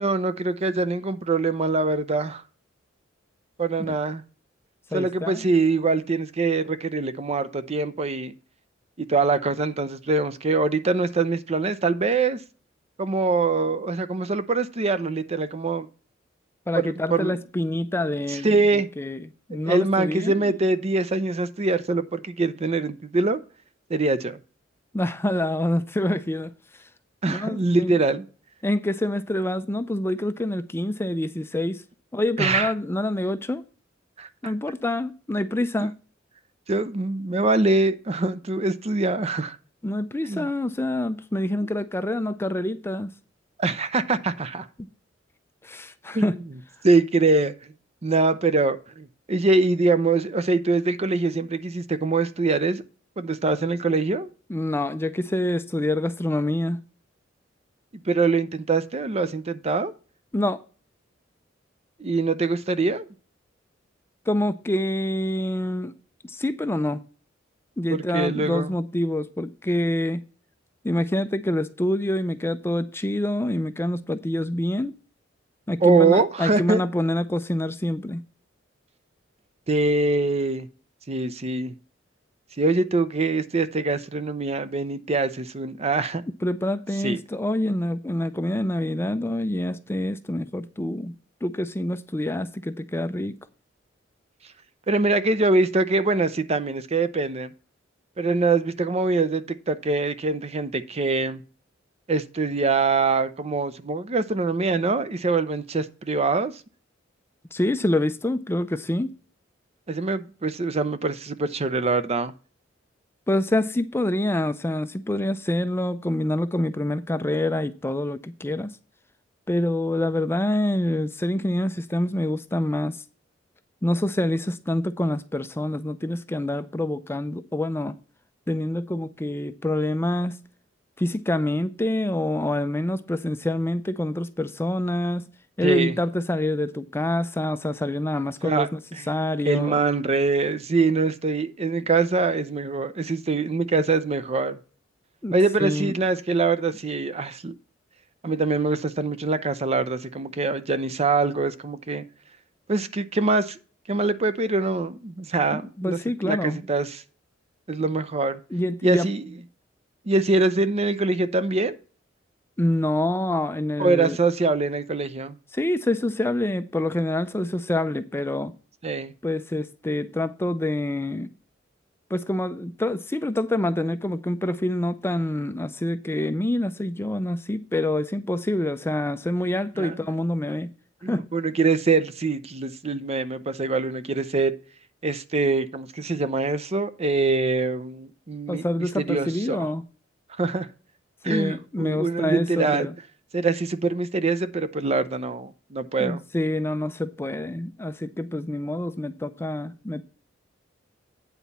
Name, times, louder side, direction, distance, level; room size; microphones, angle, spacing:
voice 1, 0.0-2.4 3.6-4.2 4.9-8.3 9.0-12.4 13.0-15.9 16.8-17.4 18.3-18.9 19.6-23.4 23.9-24.4 27.2-28.2 32.4-32.7 34.2-34.5 35.8-35.9 36.7-39.6 40.3-40.5 43.6-44.7 46.1-46.3 46.8-47.7 48.0-52.8 53.2-54.3 58.1-59.9 62.0-63.1 67.9-68.7 75.8-76.8 79.7-80.7 81.1-81.7 82.6-86.2 87.0-87.2 94.9-97.5 98.2-101.4 102.1-106.5 109.9-112.3 135.6-135.9 138.4-138.7 139.0-139.1 139.5-144.6 145.3-147.5 148.2-152.0 152.7-153.6 153.9-157.0 157.7-158.4 158.8-159.2 160.1-161.8 163.8-165.4 168.8-169.1 179.8-180.0 181.0-184.5 185.0-189.6 190.4-190.7 191.2-192.9 193.3-196.2, right 3 dB, 35° right, 0.6 m, -23 dB
voice 2, 4.9-5.4 16.7-20.4 24.9-26.5 27.3-27.9 28.6-31.8 32.1-33.6 34.4-35.9 39.8-43.1 44.8-44.9 45.6-46.4 54.5-56.8 60.3-60.6 64.3-65.9 66.2-67.0 67.8-70.2 70.8-74.9 75.7-78.2 86.4-91.1 91.4-93.4 107.5-109.1 113.3-118.7 119.5-123.0 123.8-127.9 128.5-130.4 131.0-135.3 135.6-138.8 139.1-139.8 145.2-145.3 145.6-146.0 155.5-156.6 158.5-159.1 162.6-164.2 165.5-168.5 169.2-171.3 172.1-180.7 181.1-181.2 188.5-189.8 191.2-192.9 196.0-200.0, left 1 dB, 15° left, 0.5 m, -26 dB
9.3 x 4.1 x 6.8 m
head